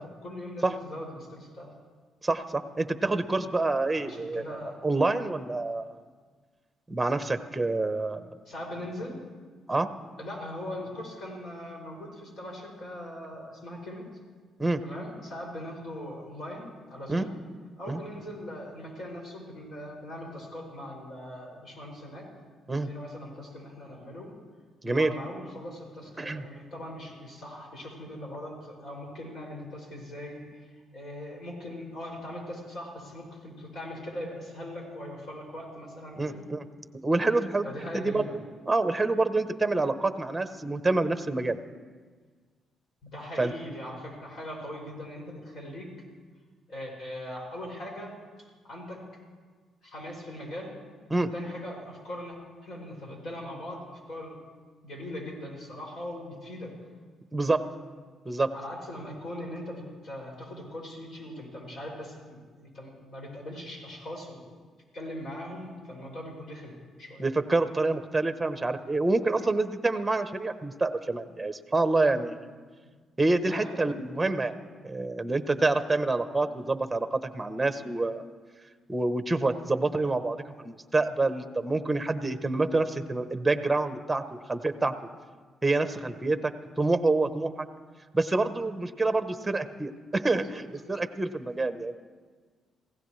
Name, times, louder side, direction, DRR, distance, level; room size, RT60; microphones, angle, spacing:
voice 1, 0.0-1.7 3.9-4.8 8.4-9.2 10.2-14.0 14.8-17.3 17.8-22.3 22.6-24.3 24.8-36.4 37.6-38.4 43.0-45.9 46.7-48.1 48.6-49.0 49.8-50.7 51.3-54.4 54.8-56.7 58.5-64.5 64.9-67.3 73.4-73.8, left 1 dB, 60° left, -2 dB, 6.6 m, -40 dB
voice 2, 2.2-4.6 4.8-6.0 6.9-8.3 9.7-9.9 14.6-14.8 17.1-17.3 17.9-18.0 22.7-22.9 24.8-25.1 26.2-26.4 36.2-36.6 37.0-37.6 37.9-38.2 38.7-41.6 43.4-43.5 51.1-51.3 57.3-57.6 58.2-58.5 67.2-72.5 73.2-74.6 74.8-78.2 78.9-84.2 84.5-84.9 85.6-86.5 86.8-87.7 88.1-92.0, right 2 dB, 15° right, 9 dB, 1.0 m, -27 dB
27.0 x 16.0 x 3.3 m, 1.5 s
cardioid pair, 90°, 0 cm